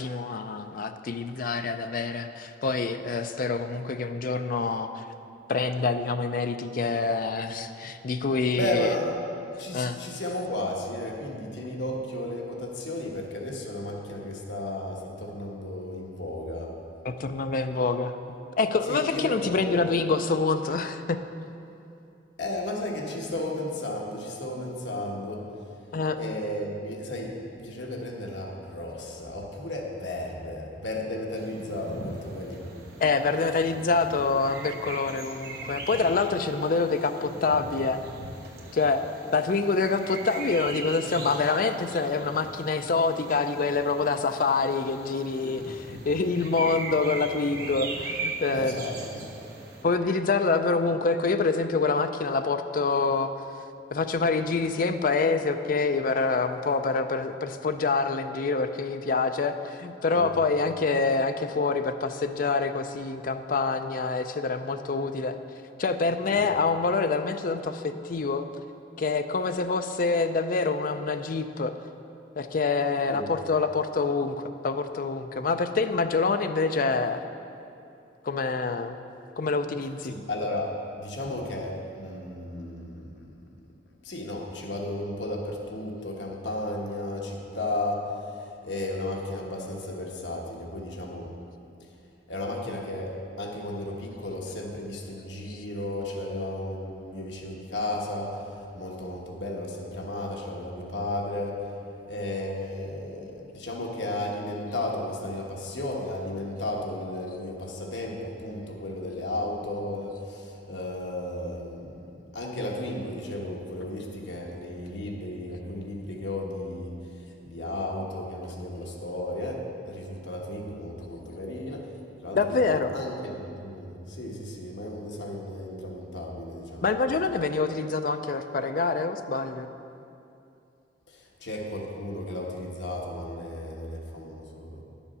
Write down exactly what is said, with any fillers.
a, a attivizzare, ad avere. Poi eh, spero comunque che un giorno prenda, diciamo, i meriti che, di cui... Beh, allora, ci, eh, ci siamo quasi, eh, quindi tieni d'occhio le votazioni perché adesso è una macchina che sta, sta tornando in voga. sta tornando in voga. Ecco, ma Sì, perché non ti io... prendi una Twingo a sto punto? Eh, ma sai che ci stavo pensando, ci stavo pensando. Eh, E mi- sai, mi piacerebbe prenderla rossa oppure verde, verde metallizzato, molto meglio. Eh, verde metallizzato è un bel colore comunque. Poi tra l'altro c'è il modello decappottabile. Cioè, la Twingo decappottabile, ma di cosa stiamo? Ma veramente se è una macchina esotica di quelle proprio da safari che giri eh, il mondo con la Twingo. Eh, Esatto. puoi utilizzarla davvero comunque. Ecco, io per esempio quella macchina la porto, le faccio fare i giri sia in paese, ok, per un po' per, per- per sfoggiarla in giro perché mi piace, però Eh. poi anche, anche fuori per passeggiare così in campagna, eccetera, è molto utile. Cioè, per me ha un valore talmente tanto affettivo che è come se fosse davvero una, una Jeep, perché la porto, la porto ovunque, la porto ovunque. Ma per te il maggiolone invece come, come lo utilizzi? Sì, allora, diciamo che mm, sì, no, ci vado un po' dappertutto, campagna, città, è una macchina abbastanza versatile, poi diciamo è una macchina che anche quando ero piccolo ho sempre visto in giro, ce l'aveva un mio vicino di casa, molto molto bella, l'ho sempre amata, ce l'aveva mio padre, e diciamo che ha alimentato questa mia passione, ha alimentato il, il mio passatempo, appunto quello delle auto, eh, anche la Twingo, dicevo, volevo dirti che nei libri, alcuni libri che ho di, di auto che hanno segnato la storia, risulta la Twingo molto molto carina, tra l'altro Davvero? anche, sì sì sì, ma è un design intramontabile, Ma il diciamo. maggiolone veniva utilizzato anche per fare gare, o sbaglio? C'è qualcuno che l'ha utilizzato, ma non è, non è famoso.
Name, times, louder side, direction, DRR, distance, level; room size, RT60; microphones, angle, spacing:
voice 1, 0.0-5.0 5.5-8.9 9.7-10.0 17.1-21.2 25.9-26.2 33.0-38.0 38.7-39.0 39.3-48.8 49.8-53.3 53.9-65.4 65.8-68.5 69.0-71.8 72.4-77.2 78.2-79.0 79.4-80.1 95.5-95.6 122.3-122.9 126.8-129.7, left 4 dB, 50° left, 9 dB, 0.4 m, -26 dB
voice 2, 8.6-9.2 9.6-16.7 18.9-19.8 22.4-25.5 26.1-32.7 38.6-38.7 41.0-41.1 45.4-45.6 48.5-49.2 60.1-60.3 66.3-66.4 73.1-73.2 80.1-83.3 84.0-91.3 92.3-101.7 102.1-116.9 117.2-121.9 122.2-122.6 122.9-127.5 131.1-134.8, left 1 dB, 80° left, 0 dB, 1.2 m, -34 dB
sound 1, 31.4-49.8, right 3 dB, 60° right, 1.3 m, -40 dB
11.0 x 7.0 x 5.5 m, 2.6 s
head